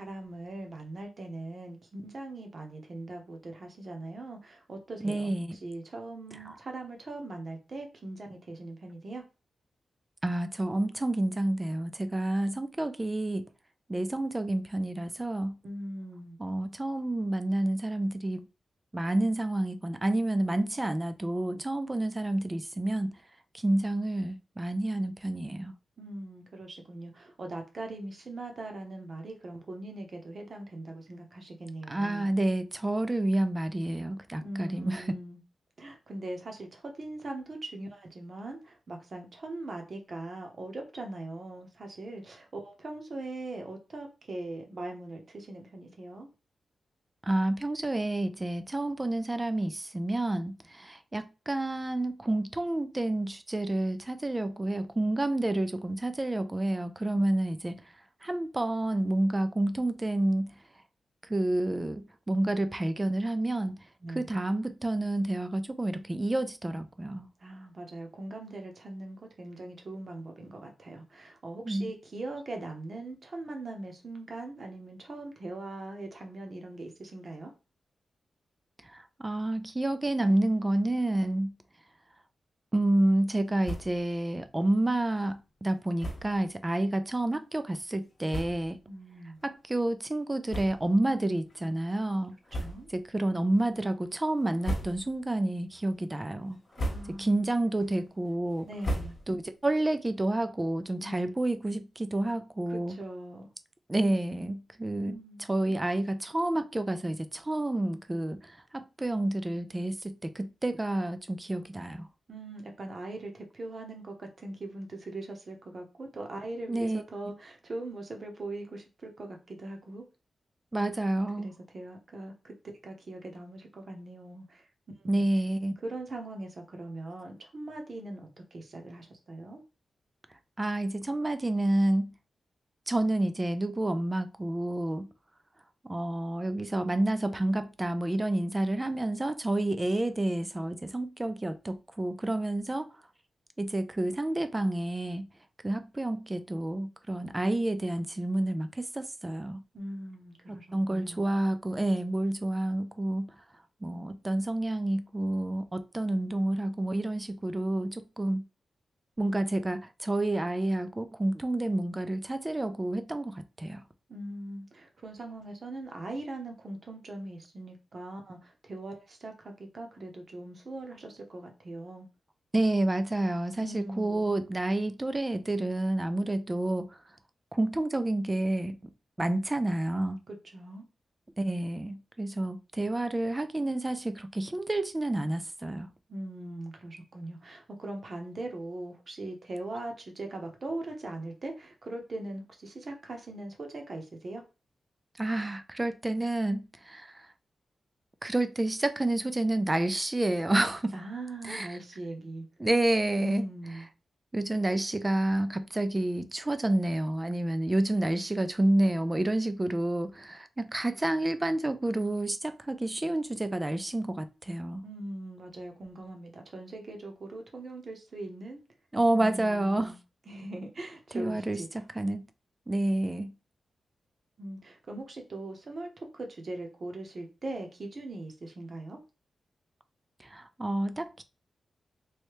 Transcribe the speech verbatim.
사람을 만날 때는 긴장이 많이 된다고들 하시잖아요. 어떠세요? 네. 혹시 처음 사람을 처음 만날 때 긴장이 되시는 편이세요? 아 저 엄청 긴장돼요. 제가 성격이 내성적인 편이라서 음. 어 처음 만나는 사람들이 많은 상황이거나 아니면은 많지 않아도 처음 보는 사람들이 있으면 긴장을 많이 하는 편이에요. 음 그러시군요. 어 "낯가림이 심하다."라는 말이 그럼 본인에게도 해당된다고 생각하시겠네요. 아 네. 저를 위한 말이에요, 그 낯가림은. 음. 근데 사실 첫인상도 중요하지만 막상 첫 마디가 어렵잖아요, 사실. 어 평소에 어떻게 말문을 트시는 편이세요? 아 평소에 이제 처음 보는 사람이 있으면 약간 공통된 주제를 찾으려고 해요. 공감대를 조금 찾으려고 해요. 그러면은 이제 한번 뭔가 공통된 그 뭔가를 발견을 하면 네. 그다음부터는 대화가 조금 이렇게 이어지더라고요. 아 맞아요. 공감대를 찾는 것 굉장히 좋은 방법인 것 같아요. 어 음. 혹시 기억에 남는 첫 만남의 순간 아니면 처음 대화의 장면 이런 게 있으신가요? 아 기억에 남는 거는 음 제가 이제 엄마다 보니까 이제 아이가 처음 학교 갔을 때 음 학교 친구들의 엄마들이 있잖아요. 그렇죠. 이제 그런 엄마들하고 처음 만났던 순간이 기억이 나요. 이제 아 긴장도 되고 네. 또 이제 설레기도 하고 좀 잘 보이고 싶기도 하고 그쵸. 네. 그 음. 저희 아이가 처음 학교 가서 이제 처음 그 학부형들을 대했을 때 그때가 좀 기억이 나요. 음 약간 아이를 대표하는 것 같은 기분도 들으셨을 것 같고 또 아이를 위해서 네. 더 좋은 모습을 보이고 싶을 것 같기도 하고 맞아요. 그래서 대화가 그때가 기억에 남으실 것 같네요. 음 네. 그런 상황에서 그러면 첫 마디는 어떻게 시작을 하셨어요? 아 이제 첫 마디는 저는 이제 누구 엄마고 어 여기서 "만나서 반갑다." 뭐 이런 인사를 하면서 저희 애에 대해서 이제 성격이 어떻고 그러면서 이제 그 상대방의 그 학부형께도 그런 아이에 대한 질문을 막 했었어요. 음 어떤 걸 그러셨군요. 좋아하고 예 뭘 좋아하고 뭐 어떤 성향이고 어떤 운동을 하고 뭐 이런 식으로 쪼끔 뭔가 제가 저희 아이하고 공통된 뭔가를 찾으려고 했던 것 같아요. 음 그런 상황에서는 아이라는 공통점이 있으니까 대화를 시작하기가 그래도 좀 수월하셨을 것 같아요. 네 맞아요. 사실 음. 고 나이 또래 애들은 아무래도 공통적인 게 많잖아요. 그쵸. 네. 그래서 대화를 하기는 사실 그렇게 힘들지는 않았어요. 음 그러셨군요. 어 그럼 반대로 혹시 대화 주제가 막 떠오르지 않을 때 그럴 때는 혹시 시작하시는 소재가 있으세요? 아 그럴 때는 그럴 때 시작하는 소재는 날씨예요. 아 날씨 얘기. 네. 음. "요즘 날씨가 갑자기 추워졌네요." 아니면은 "요즘 날씨가 좋네요." 뭐 이런 식으로 그냥 가장 일반적으로 시작하기 쉬운 주제가 날씨인 것 같아요. 음 맞아요. 공감합니다. 전 세계적으로 통용될 수 있는 어 맞아요. 음 좋은 대화를 주제죠. 시작하는. 네. 음 그럼 혹시 또 스몰 토크 주제를 고르실 때 기준이 있으신가요? 어 딱히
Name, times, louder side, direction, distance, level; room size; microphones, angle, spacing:
voice 1, 0.0-5.3 5.6-9.2 15.6-16.4 26.0-32.3 34.4-35.4 35.8-46.3 64.0-64.3 67.4-77.5 88.9-89.4 92.6-92.9 96.8-97.4 98.7-99.1 101.0-101.3 102.7-103.5 105.0-105.4 112.3-120.0 121.4-122.5 122.8-124.7 125.0-125.2 125.8-129.6 149.7-151.2 164.1-172.1 173.6-174.3 180.3-180.8 186.1-194.4 200.9-202.5 203.2-203.9 214.8-218.6 219.2-220.0 220.3-221.7 224.4-229.0, right 2 dB, 45° right, 0.9 m, -41 dB
voice 2, 5.0-5.6 6.5-6.6 10.2-13.4 13.9-15.6 16.4-18.5 18.9-23.1 23.5-25.7 31.9-35.1 47.2-57.8 58.2-60.5 61.3-63.8 64.1-67.3 71.6-71.9 78.9-81.5 82.7-88.8 89.4-92.4 92.9-96.6 97.1-98.7 99.3-103.0 103.9-105.2 105.5-112.1 116.7-117.0 120.7-121.5 125.1-125.7 130.6-132.1 132.9-135.1 135.8-142.9 143.6-145.3 145.6-149.6 150.5-153.3 153.8-158.4 159.2-163.8 172.5-176.9 177.5-178.8 179.2-180.2 181.4-185.9 195.2-197.3 198.2-200.9 201.4-201.8 202.6-203.4 204.3-214.8 218.9-219.9 221.1-222.3 222.7-223.3 230.2-231.2, right 1 dB, 20° right, 0.3 m, -29 dB
sound 1, 83.6-84.1 84.4-84.5 84.8-85.0 86.0-86.4 87.1-87.2 87.9-88.0 88.3-88.8 89.4-89.5 90.4-91.1 91.5-91.6 92.5-93.1 93.5-93.9 94.4-95.3 95.7-96.1 96.5-97.4 97.7-99.6, equal, 45° left, 1.1 m, -37 dB
3.1 x 2.7 x 3.1 m
wide cardioid pair, 120°, 0 cm